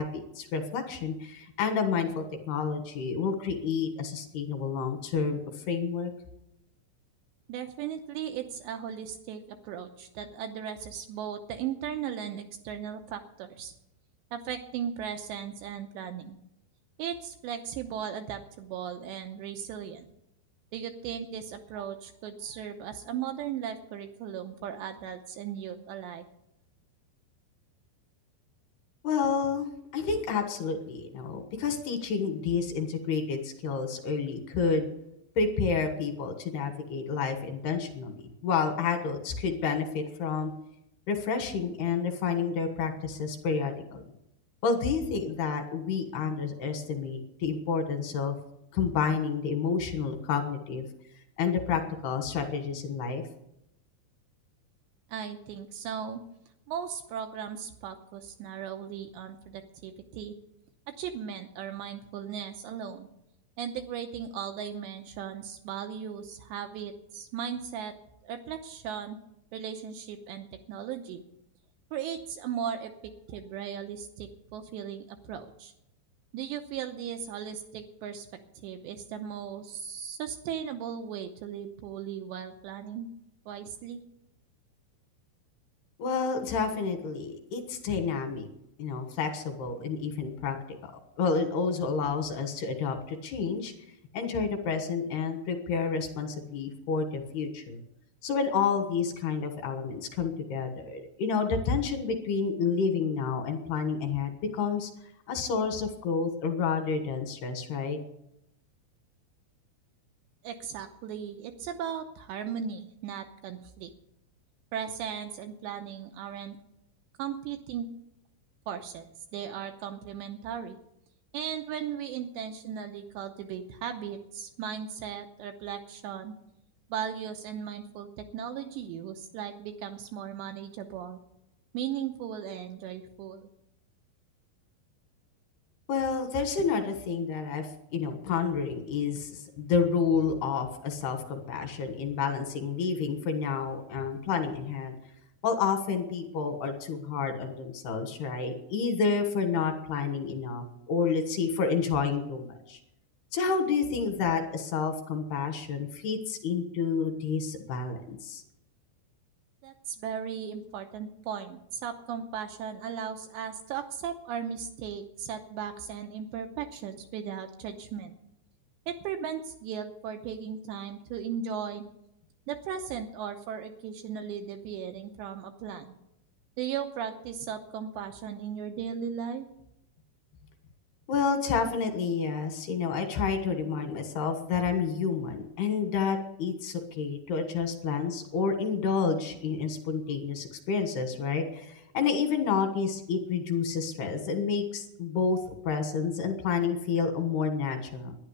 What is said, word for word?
habits, reflection, and a mindful technology will create a sustainable long term framework? Definitely, it's a holistic approach that addresses both the internal and external factors affecting presence and planning. It's flexible, adaptable, and resilient. Do you think this approach could serve as a modern life curriculum for adults and youth alike? Well, I think absolutely, you know, because teaching these integrated skills early could prepare people to navigate life intentionally, while adults could benefit from refreshing and refining their practices periodically. Well, do you think that we underestimate the importance of combining the emotional, cognitive, and the practical strategies in life? I think so. Most programs focus narrowly on productivity, achievement, or mindfulness alone. Integrating all dimensions, values, habits, mindset, reflection, relationship, and technology creates a more effective, realistic, fulfilling approach. Do you feel this holistic perspective is the most sustainable way to live fully while planning wisely? Well, definitely. It's dynamic, you know, flexible, and even practical. Well, it also allows us to adapt to change, enjoy the present, and prepare responsibly for the future. So when all these kind of elements come together, you know, the tension between living now and planning ahead becomes a source of growth rather than stress, right? Exactly. It's about harmony, not conflict. Presence and planning aren't competing forces, they are complementary. And when we intentionally cultivate habits, mindset, reflection, values, and mindful technology use, life becomes more manageable, meaningful, and joyful. Well, there's another thing that I've, you know, pondering is the role of a self-compassion in balancing living for now and planning ahead. Well, often people are too hard on themselves, right? Either for not planning enough or let's say for enjoying too much. So how do you think that a self-compassion fits into this balance? That's very important point. Self-compassion allows us to accept our mistakes, setbacks, and imperfections without judgment. It prevents guilt for taking time to enjoy the present or for occasionally deviating from a plan. Do you practice self-compassion in your daily life? Well, definitely yes. You know, I try to remind myself that I'm human and that it's okay to adjust plans or indulge in spontaneous experiences, right? And I even notice it reduces stress and makes both presence and planning feel more natural.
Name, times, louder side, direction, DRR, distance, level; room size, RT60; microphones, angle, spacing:
voice 1, 0.0-5.4 5.7-6.1 29.0-34.9 35.4-38.1 38.4-40.5 41.1-44.0 44.6-48.3 48.7-50.9 51.4-53.2 86.0-88.5 88.8-90.6 90.8-90.9 91.2-93.7 94.1-97.8 98.2-104.9 105.3-108.0 135.9-144.9 145.4-152.8 153.3-158.4 181.1-195.4 195.6-198.2, left 5 dB, 65° left, 6 dB, 3.1 m, -29 dB
voice 2, 7.5-13.7 14.3-16.4 17.0-20.1 20.7-26.2 55.1-56.2 56.7-60.3 60.9-63.1 63.6-67.9 68.2-69.2 69.5-71.2 71.9-75.7 76.3-78.3 78.6-83.1 83.5-84.0 110.4-113.9 114.7-116.6 117.2-117.9 118.7-120.8 121.3-126.4 126.9-131.2 131.7-133.5 159.6-168.1 168.9-171.8 172.5-175.9 176.6-179.4, right 8 dB, 80° right, 5 dB, 2.8 m, -37 dB
11.5 x 10.5 x 8.1 m, 0.82 s
omnidirectional pair, 5.6 m